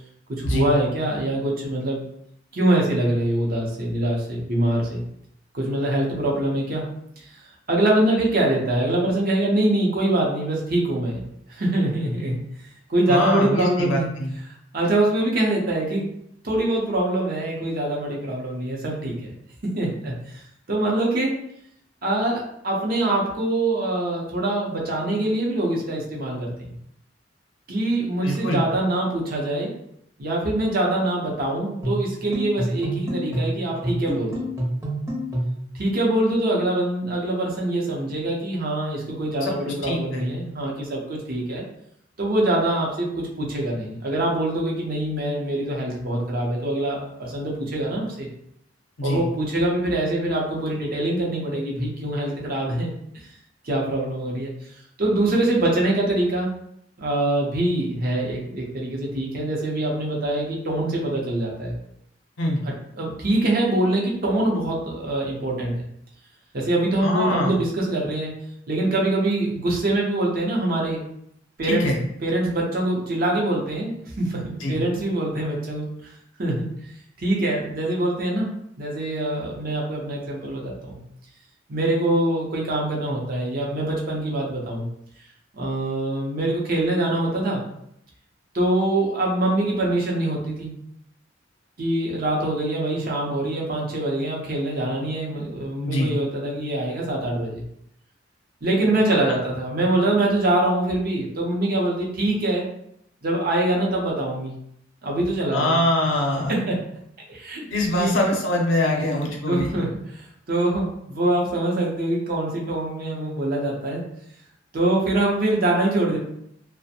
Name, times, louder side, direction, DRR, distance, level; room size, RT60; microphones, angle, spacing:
voice 1, 0.3-2.0 2.5-5.0 5.5-6.9 7.2-7.4 7.7-12.4 12.9-14.1 14.7-16.1 16.4-19.3 19.6-20.4 20.7-21.4 22.0-26.7 27.7-29.7 30.2-34.4 35.7-41.6 42.2-48.3 49.0-52.9 53.6-54.5 55.0-56.5 57.0-61.7 63.0-65.8 66.5-68.3 68.7-71.0 71.6-71.8 72.2-75.9 76.4-76.7 77.2-81.0 81.7-84.9 85.5-87.6 88.5-90.7 91.8-97.6 98.6-102.7 103.2-104.5 105.0-105.8 106.5-106.8 107.3-107.6 108.0-108.2 109.5-114.0 114.7-116.2, right 1 dB, 50° right, -2 dB, 0.7 m, -24 dB
voice 2, 13.1-14.3 28.2-28.7 39.4-39.5 39.8-40.3 49.0-49.2 62.4-62.6 67.0-67.6 71.6-72.0 74.6-74.8 95.8-96.1 105.5-106.6 107.7-109.7, left 1 dB, 75° left, 1 dB, 0.6 m, -24 dB
sound 1, 31.8-35.7, equal, 15° right, 0.7 m, -27 dB
2.4 x 2.1 x 2.7 m, 0.73 s
head